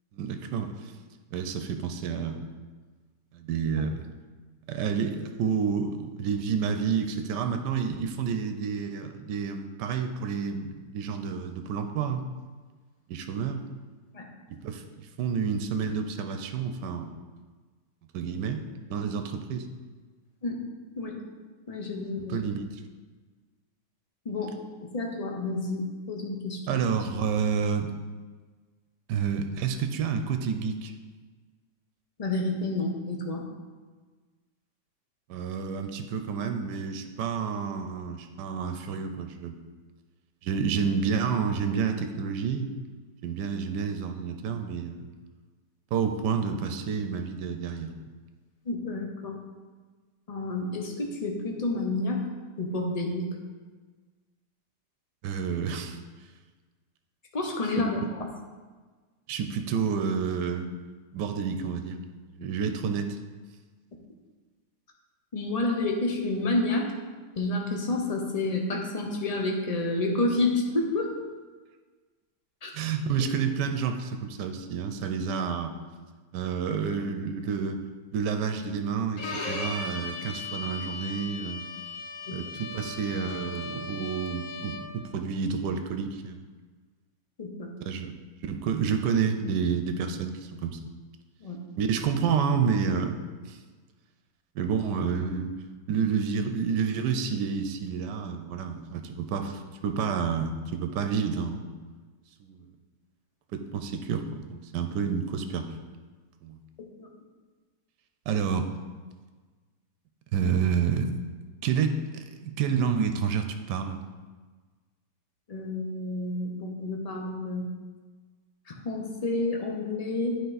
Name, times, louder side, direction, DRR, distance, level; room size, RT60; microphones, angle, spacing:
voice 1, 0.1-0.9 1.3-2.4 3.3-4.0 4.7-12.2 13.1-13.6 14.5-17.1 18.1-18.6 18.9-19.7 22.3-22.8 26.7-27.9 29.1-30.9 35.3-39.6 40.4-42.7 43.2-45.0 45.9-48.0 55.2-56.0 57.8-57.9 59.3-60.7 61.1-62.0 62.3-63.2 72.7-75.8 76.3-77.8 78.1-81.7 82.3-86.4 87.9-88.1 88.4-90.8 91.8-93.6 94.5-95.5 95.9-101.7 102.4-102.7 103.5-105.7 106.4-106.6 108.3-108.7 110.3-111.2 111.6-112.0 112.4-114.0, right 6 dB, 80° right, 7 dB, 1.2 m, -29 dB
voice 2, 21.7-22.4 24.2-24.6 24.8-26.8 32.2-33.4 48.7-49.4 50.3-52.2 52.6-53.4 57.3-58.0 65.3-66.9 67.4-71.1 72.6-72.7 82.3-82.4 87.4-87.7 91.4-91.6 106.8-107.1 115.5-117.7 118.7-120.4, left 2 dB, 35° left, 1 dB, 0.6 m, -29 dB
Bowed string instrument, 79.2-85.0, left 3 dB, 60° left, 1.4 m, -37 dB
9.3 x 4.8 x 4.0 m, 1.4 s
omnidirectional pair, 1.8 m